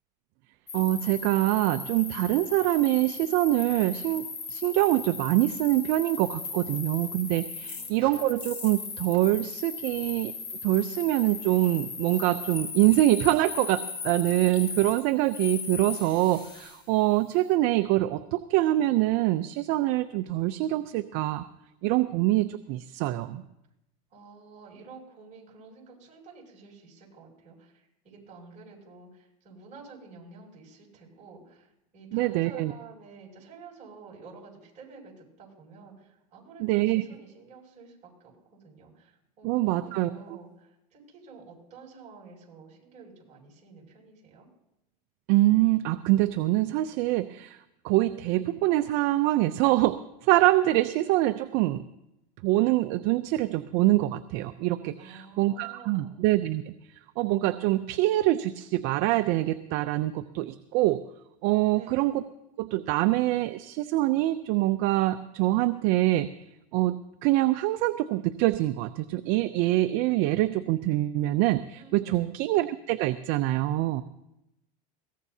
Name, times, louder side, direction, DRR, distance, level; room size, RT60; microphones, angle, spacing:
sound 1, 0.7-16.8, left 5 dB, 25° left, 4.0 m, -37 dB
voice 1, 0.7-4.2 4.5-10.3 10.6-21.4 21.8-23.4 32.1-32.7 36.6-37.0 39.4-40.4 45.3-47.6 47.8-51.8 52.4-56.7 57.2-61.0 61.4-62.2 62.6-66.3 66.7-74.0, right 16 dB, 55° right, 12 dB, 0.6 m, -25 dB
voice 2, 7.6-8.5 24.1-38.3 38.6-44.5 55.0-56.1 61.7-62.1 71.7-72.3, right 4 dB, 35° right, -1 dB, 6.4 m, -50 dB
21.5 x 18.0 x 2.8 m, 0.87 s
supercardioid pair, 130°, 20 cm